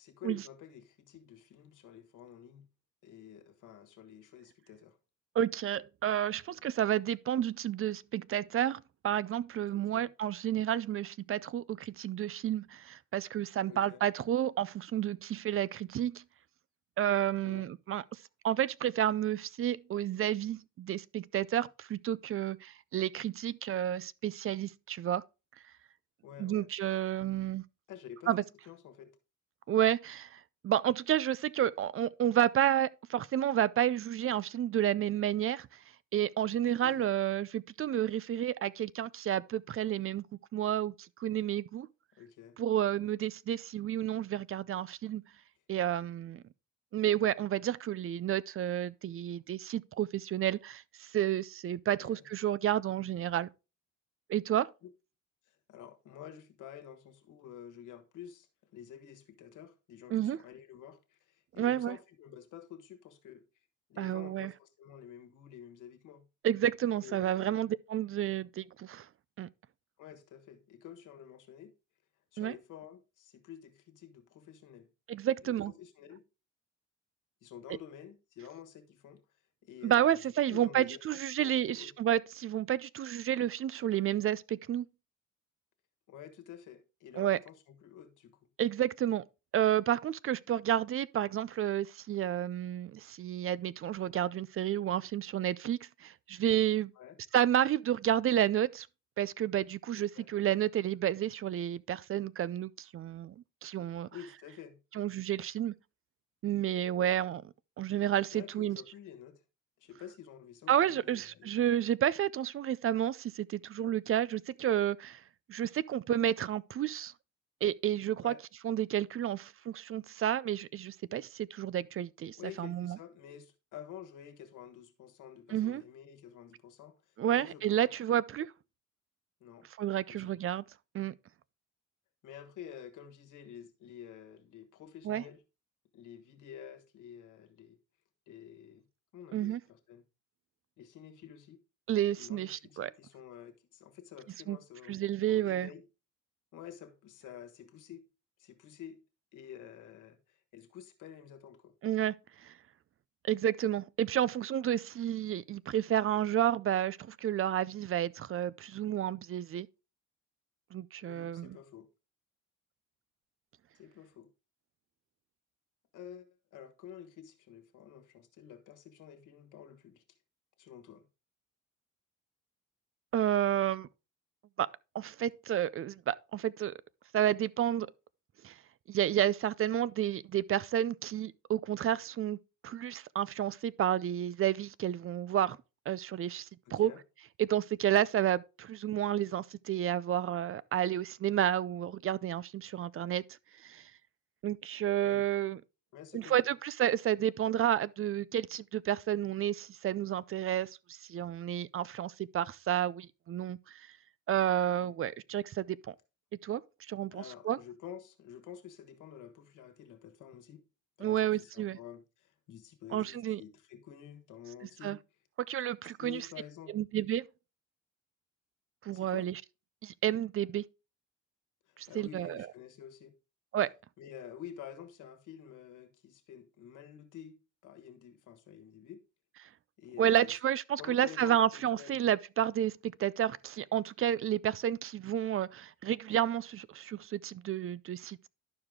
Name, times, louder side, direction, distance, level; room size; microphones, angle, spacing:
voice 1, 0.0-2.7 3.0-5.0 9.7-10.1 13.7-14.0 17.4-17.7 26.2-26.7 27.9-28.3 28.7-29.2 36.8-37.0 42.2-42.6 52.0-52.2 55.7-58.5 58.7-63.4 63.9-66.2 67.0-67.6 70.0-71.7 72.3-74.9 75.4-76.2 77.4-79.2 79.6-80.2 80.5-81.9 86.1-88.4 97.0-97.2 99.9-100.3 104.1-104.8 107.0-107.2 108.3-109.4 109.8-111.5 118.2-118.4 122.4-127.9 129.4-129.7 130.1-130.3 132.2-135.4 135.9-137.8 138.3-138.8 139.1-140.0 140.8-141.6 142.2-145.8 146.5-148.0 148.4-149.0 149.3-151.7 161.0-161.9 163.8-164.3 165.9-166.2 166.5-170.0 170.6-171.1 186.6-187.0 195.0-195.2 195.9-196.5 204.7-205.0 207.1-210.6 211.0-215.0 216.0-216.8 218.9-219.3 221.7-223.1 224.0-229.0 229.8-230.3 230.8-231.9, left 9 dB, 85° left, 1.4 m, -50 dB
voice 2, 5.4-16.2 17.0-18.0 18.4-25.2 26.4-27.6 28.3-28.4 29.7-35.7 36.1-40.3 40.5-40.9 41.2-41.9 42.6-45.2 45.7-46.4 46.9-53.5 54.3-54.7 60.1-60.4 61.6-62.0 64.0-64.5 66.4-69.1 69.4-69.5 72.4-72.6 75.1-75.7 79.8-84.9 87.2-87.4 88.6-89.2 89.5-96.9 97.3-98.9 99.2-103.3 103.6-104.1 105.0-105.7 106.4-107.4 107.8-108.8 110.7-115.2 115.5-117.1 117.6-118.4 118.6-123.0 125.5-125.8 127.2-128.5 129.8-130.6 130.9-131.1 135.0-135.2 139.3-139.6 141.9-142.9 144.5-144.6 144.9-145.7 151.8-152.2 152.4-152.5 153.2-159.7 160.7-161.6 173.1-173.9 174.6-174.7 174.9-176.7 177.1-177.9 178.4-178.6 178.9-182.4 182.6-185.6 185.9-186.9 187.4-193.2 193.6-193.8 194.4-195.6 196.1-203.8 204.3-205.9 206.4-206.6 206.9-207.6 211.0-211.8 212.9-213.4 214.8-215.0 215.5-216.3 216.7-217.2 218.8-219.4 219.8-220.6 221.9-222.5 223.5-223.7 230.0-238.2, right 11 dB, 45° right, 0.4 m, -31 dB
11.5 x 4.9 x 3.6 m
cardioid pair, 90°, 30 cm